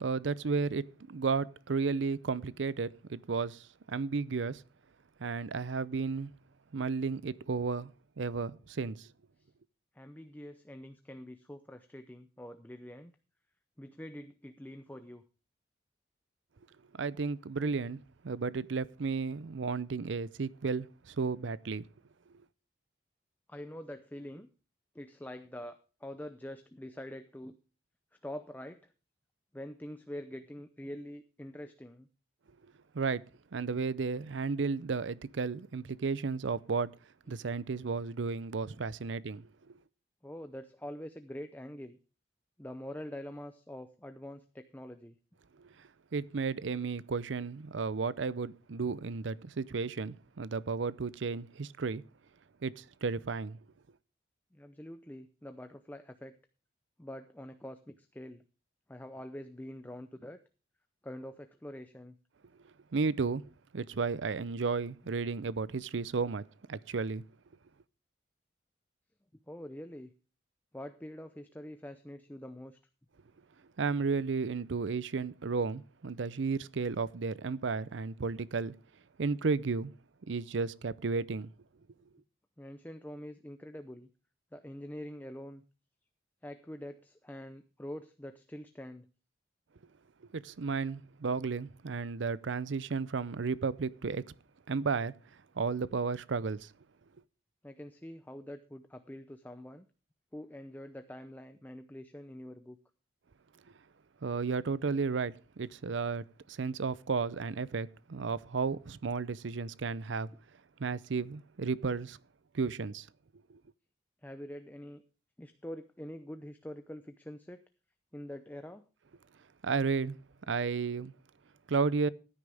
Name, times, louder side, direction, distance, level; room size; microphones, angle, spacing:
voice 1, 0.0-4.6 5.2-6.3 6.7-7.9 8.2-9.1 16.9-18.0 18.2-21.8 32.9-33.2 33.5-36.9 37.3-39.5 45.6-45.7 46.1-52.0 52.6-53.6 62.9-63.4 63.7-67.2 73.8-78.7 79.2-79.9 80.3-81.5 90.3-94.2 94.7-95.1 95.6-96.7 104.2-110.3 110.8-112.2 112.5-113.1 119.6-120.2 120.5-121.1 121.7-122.1, right 4 dB, 75° right, 0.6 m, -33 dB
voice 2, 9.9-13.1 13.8-15.2 23.5-24.5 24.9-27.5 28.2-28.9 29.5-32.1 40.2-42.0 42.6-45.1 54.5-56.4 57.0-58.4 58.9-60.4 61.0-62.2 69.5-70.1 70.7-72.8 82.6-84.1 84.5-85.6 86.4-89.1 97.6-99.9 100.3-102.8 114.2-115.0 115.4-117.6 118.1-118.9, left 1 dB, 10° left, 0.5 m, -45 dB
15.5 x 9.8 x 3.4 m
head